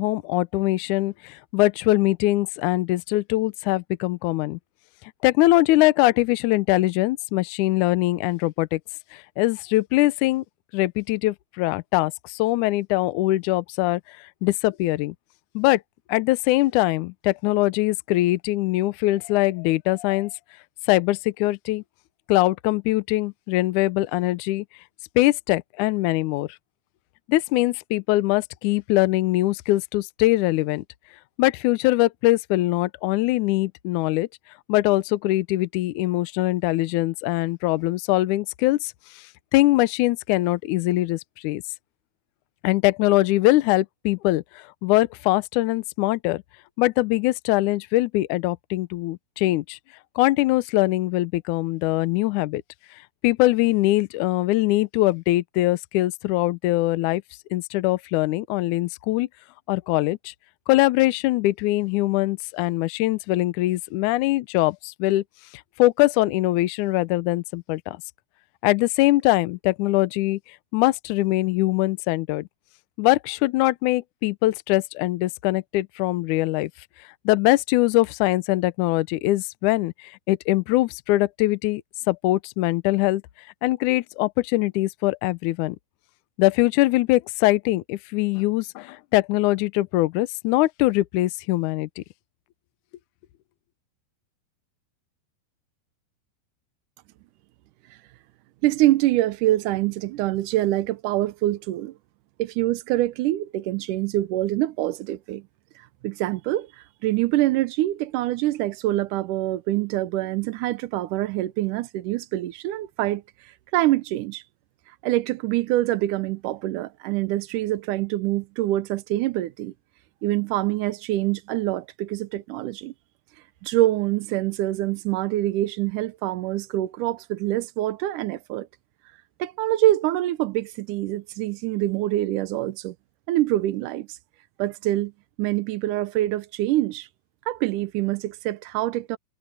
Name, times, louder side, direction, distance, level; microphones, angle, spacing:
voice 1, 0.0-4.6 5.2-8.8 9.1-10.4 10.7-14.0 14.4-15.1 15.5-15.8 16.1-20.3 20.9-21.8 22.3-24.6 25.1-26.5 27.3-30.8 31.4-34.3 34.7-38.9 39.5-41.2 41.4-41.6 42.6-46.4 46.8-49.8 50.2-52.6 53.2-57.2 57.5-59.3 59.7-60.3 60.7-65.2 65.8-68.0 68.6-70.4 70.7-72.5 73.0-76.7 77.2-79.9 80.3-81.8 82.1-83.2 83.6-85.7 86.4-92.0, left 18 dB, 85° left, 1.7 m, -22 dB
voice 2, 98.6-101.9 102.4-105.4 105.8-114.4 114.9-119.7 120.2-122.9 123.6-128.7 129.4-132.9 133.3-134.2 134.6-135.1 135.4-137.1 137.5-139.2, right 15 dB, 75° right, 1.9 m, -25 dB
omnidirectional pair, 4.5 m